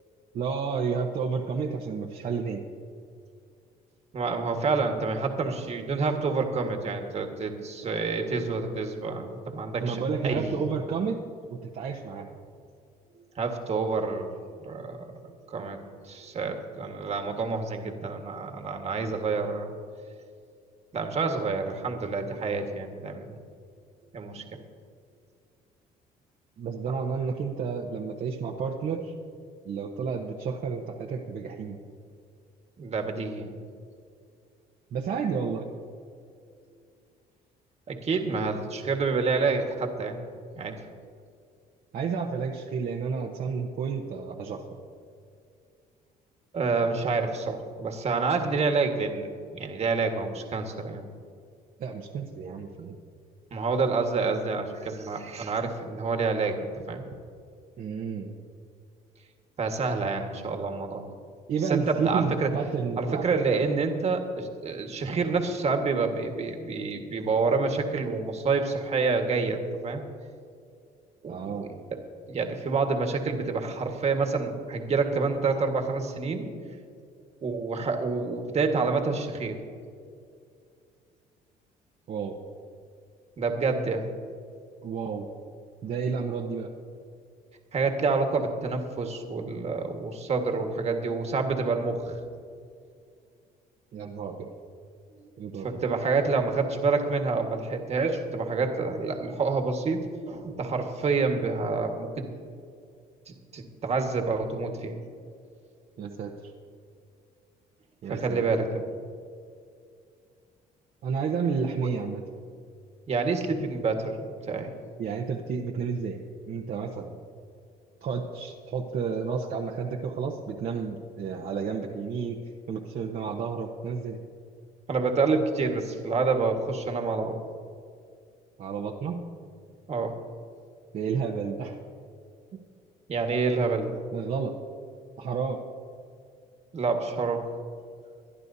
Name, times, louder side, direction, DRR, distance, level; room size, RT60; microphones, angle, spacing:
voice 1, 0.3-2.6 9.8-11.2 11.5-12.3 26.6-29.1 29.6-31.8 34.9-35.7 41.9-44.6 51.8-52.9 57.8-58.3 61.5-63.2 71.3-71.7 82.1-82.4 84.8-85.3 85.8-86.7 93.9-94.5 95.4-95.9 106.0-106.5 108.0-108.4 111.0-112.2 115.0-117.2 118.0-122.4 122.7-124.2 128.6-129.3 130.9-131.8 132.5-132.6 134.1-134.5 135.2-135.6, right 5 dB, 55° right, 0 dB, 1.0 m, -31 dB
voice 2, 4.1-10.0 10.2-10.6 13.2-15.1 15.5-19.7 20.9-23.4 24.1-24.6 32.8-33.5 37.9-40.2 40.6-40.7 46.5-51.0 53.5-57.0 59.6-61.0 61.6-62.5 63.0-70.0 71.2-71.3 71.6-71.7 72.3-76.5 77.4-79.6 83.4-84.1 87.7-92.2 95.2-95.3 95.6-102.2 103.3-105.0 108.1-108.8 111.8-111.9 113.1-114.7 124.9-127.4 129.9-130.2 133.1-134.0 136.7-137.5, right 4 dB, 40° right, 4 dB, 1.6 m, -28 dB
23.5 x 11.0 x 2.8 m, 2.3 s
cardioid pair, 110°, 17 cm